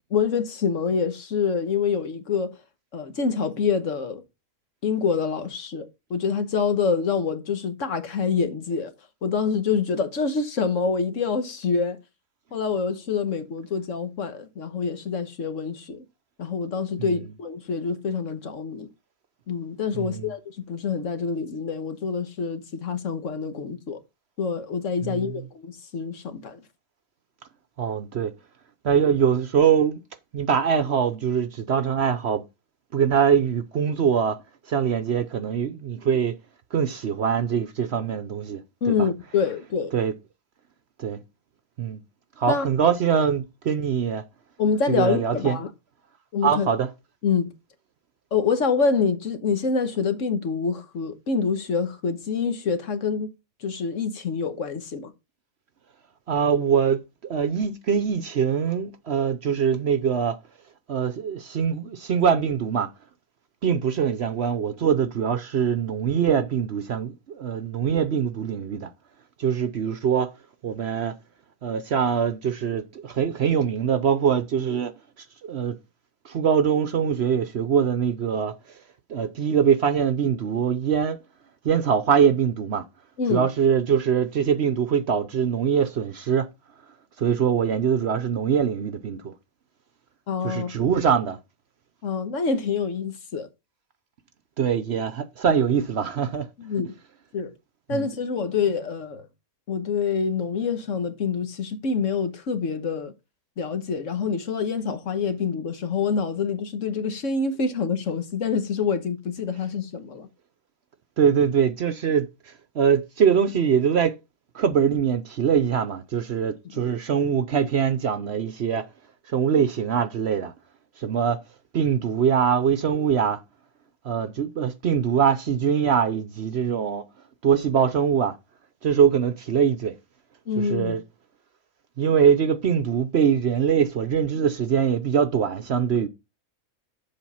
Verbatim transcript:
文学启蒙也是因为有一个呃剑桥毕业的英国的老师，我觉得他教的让我就是大开眼界。我当时就是觉得这是什么，我一定要学。后来我又去了美国做交换，然后也是在学文学，然后我当时对嗯文学就非常的着迷。嗯，但是我现在嗯就是不是很在这个领域内，我做的是其他相关的工作，做我在一家音乐嗯。公司上班。哦，对，那有有的时候你把爱好就是只当成爱好，不跟它与工作相连接，可能与你会更喜欢这这方面的东西，对吧？嗯，对对。对对，嗯，好，那很高兴跟你我们再这个聊一聊天。会儿吧，我们啊，可以。好的。嗯，呃，我想问你，之你现在学的病毒和病毒学和基因学，它跟就是疫情有关系吗？啊，我呃疫跟疫情呃就是那个呃新新冠病毒嘛，并不是很相关。我做的主要是农业病毒相呃农业病毒领域的，就是比如说我们呃像就是很很有名的，包括就是呃初高中生物学也学过的那个呃第一个被发现的病毒烟烟草花叶病毒嘛。主要嗯是就是这些病毒会导致农业损失，所以说我研究的主要是农业领域的病毒，就是哦植物上的。哦，那也挺有意思。对，也还算有意思吧。嗯，是。但是嗯其实我对呃，我对农业上的病毒其实并没有特别的了解。然后你说到烟草花叶病毒的时候，我脑子里就是对这个声音非常的熟悉，但是其实我已经不记得它是什么了。对对对，就是呃这个东西也都在课本里面提了一下嘛，就是就是生物开篇讲的一些生物类型啊之类的，什么病毒呀、微生物呀，呃就呃病毒啊、细菌呀，以及这种多细胞生物啊，这时候可能提了一嘴，就嗯是因为这个病毒被人类所认知的时间也比较短，相对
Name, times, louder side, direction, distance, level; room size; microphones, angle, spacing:
voice 1, 0.1-2.6 2.9-4.2 4.8-8.9 9.2-12.0 12.5-16.0 16.4-18.9 19.5-20.4 20.7-24.0 24.4-26.6 38.8-39.9 42.5-42.7 44.6-45.7 46.3-46.7 47.2-47.5 48.3-53.3 53.6-55.1 83.2-83.5 90.3-90.7 92.0-93.5 96.6-96.9 97.3-97.5 97.9-99.2 99.7-103.1 103.6-110.3 130.5-131.0, left 5 dB, 60° left, 1.5 m, -26 dB
voice 2, 19.9-20.3 25.0-25.4 27.8-28.3 28.8-30.0 30.3-32.4 32.9-34.4 34.7-36.3 36.7-38.6 38.9-39.1 39.9-40.1 41.0-41.2 41.8-42.0 42.4-44.2 44.9-45.6 46.4-46.9 56.3-60.4 60.9-62.9 63.6-68.9 69.4-70.3 70.6-71.2 71.6-74.9 75.4-75.8 76.2-78.5 79.1-81.2 81.6-82.8 83.3-86.5 87.2-89.3 90.4-91.4 94.6-96.5 97.9-98.1 111.2-114.2 114.5-118.9 119.3-120.5 121.0-121.4 121.7-123.4 124.0-127.0 127.4-128.4 128.8-129.9 130.6-131.0 132.0-136.1, right 7 dB, 55° right, 0.9 m, -23 dB
7.5 x 4.8 x 5.6 m
omnidirectional pair, 1.5 m